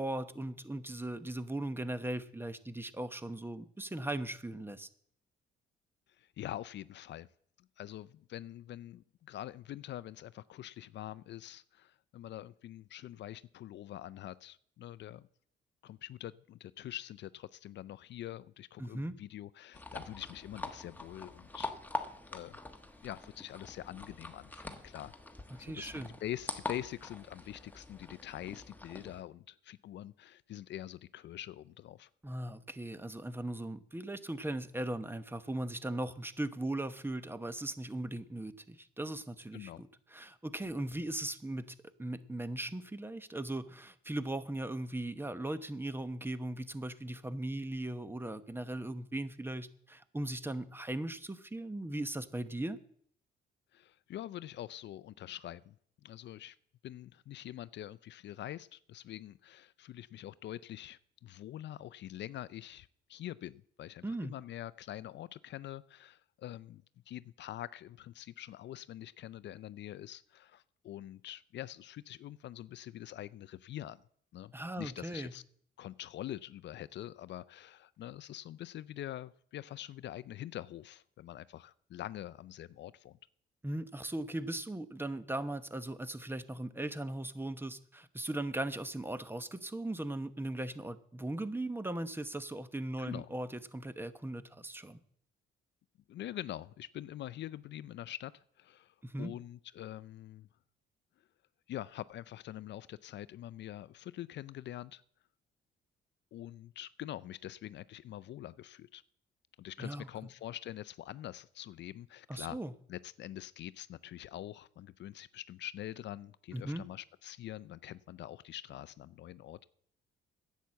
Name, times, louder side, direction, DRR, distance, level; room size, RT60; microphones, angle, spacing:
voice 1, 0.0-4.9 18.8-19.2 25.5-26.1 32.2-52.8 64.0-64.3 74.5-75.3 83.6-95.0 99.0-99.3 109.8-110.1 112.3-112.7 116.5-116.8, right 1 dB, 10° right, 13 dB, 0.9 m, -38 dB
voice 2, 6.1-7.3 7.6-15.3 15.8-21.7 22.3-22.6 23.0-25.2 25.6-32.1 39.5-39.8 53.7-55.8 56.0-56.6 56.8-74.0 74.3-75.4 75.8-83.2 93.0-93.3 96.1-100.5 101.7-105.0 106.3-109.0 109.6-112.6 112.9-119.7, left 13 dB, 65° left, 18 dB, 0.4 m, -45 dB
sound 1, 19.7-29.2, left 2 dB, 10° left, 1.4 m, -44 dB
10.0 x 8.2 x 7.5 m, 0.64 s
cardioid pair, 90°, 20 cm